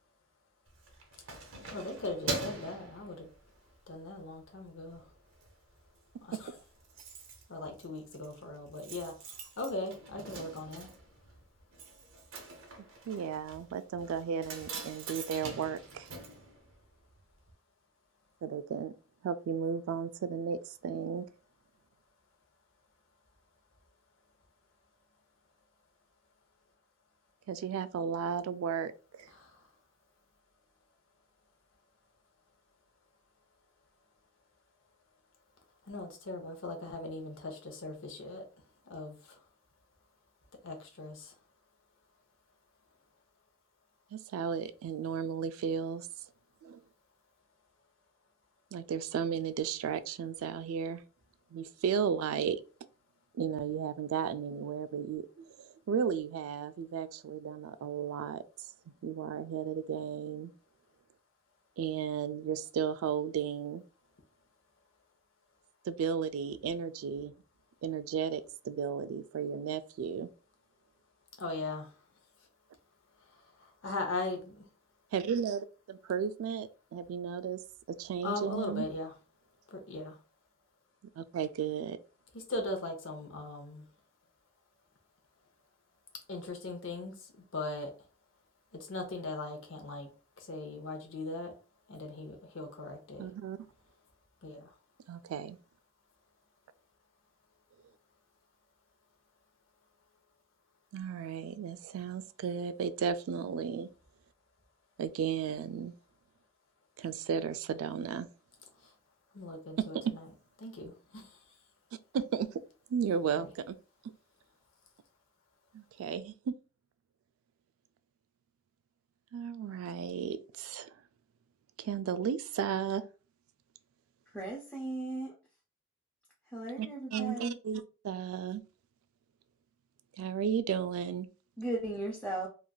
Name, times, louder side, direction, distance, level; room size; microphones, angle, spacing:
Keys jangling, 0.7-3.7 4.2-4.4 4.8-5.5 5.7-5.8 6.1-6.2 6.4-17.2 17.5-17.6, right 3 dB, 70° right, 0.7 m, -43 dB
voice 1, 1.7-3.3 3.9-5.0 6.2-6.5 7.5-10.9 29.3-29.6 35.8-38.5 38.8-39.4 40.6-41.3 71.4-71.9 73.2-74.7 78.2-79.1 79.7-80.2 82.3-83.9 86.3-87.9 88.8-90.1 90.4-91.5 91.9-93.3 94.4-94.7 108.8-108.9 109.3-110.3 110.6-111.4 113.3-113.5, left 2 dB, 70° left, 0.8 m, -39 dB
voice 2, 13.1-16.1 18.4-18.9 19.2-21.3 27.5-29.3 44.1-46.1 46.6-46.8 48.7-51.0 51.5-52.6 53.3-58.4 59.0-60.5 61.8-63.8 65.9-67.3 67.8-70.3 75.1-77.6 77.9-78.8 81.2-82.0 93.2-93.7 95.1-95.6 100.9-103.9 105.0-105.9 107.0-108.3 109.8-110.1 112.1-112.5 112.9-113.8 115.7-116.5 119.3-120.9 121.8-123.0 126.8-128.6 130.1-131.3, right 7 dB, 85° right, 0.3 m, -34 dB
voice 3, 124.3-125.3 126.5-127.5 131.6-132.5, right 2 dB, 5° left, 0.4 m, -36 dB
3.0 x 2.4 x 2.2 m
head